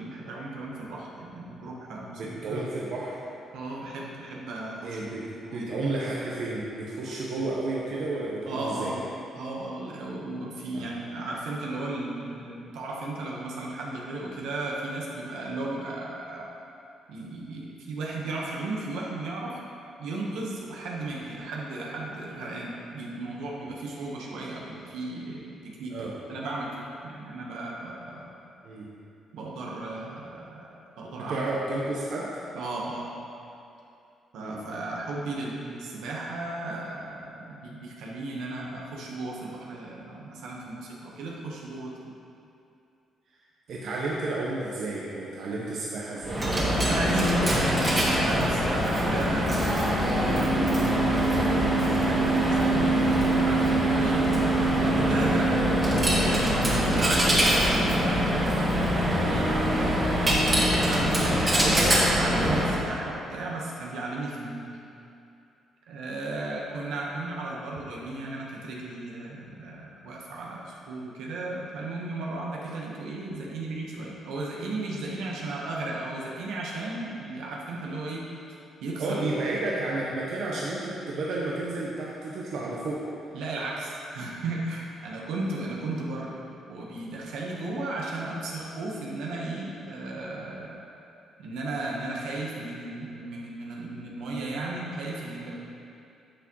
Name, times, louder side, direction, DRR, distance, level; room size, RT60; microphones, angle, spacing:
voice 1, 0.0-2.6 3.5-5.6 8.5-9.0 9.3-16.5 17.1-19.6 20.0-25.9 26.3-26.7 27.0-28.4 29.3-31.4 32.5-33.1 34.3-42.1 46.6-54.2 54.7-55.5 56.0-59.9 60.9-64.7 65.9-78.2 78.8-79.3 83.3-86.4 86.7-90.8 91.4-95.6, right 2 dB, 85° right, -3 dB, 1.2 m, -35 dB
voice 2, 2.1-3.2 4.8-5.3 5.5-8.9 10.7-10.9 25.9-26.1 28.6-28.9 31.1-32.4 34.4-34.6 43.7-46.4 61.7-61.9 79.0-83.0, right 2 dB, 70° right, -5 dB, 1.0 m, -31 dB
Coin (dropping), 46.2-62.9, right 1 dB, 25° right, 1.8 m, -23 dB
9.7 x 6.1 x 3.1 m, 2.6 s
cardioid pair, 90°, 0 cm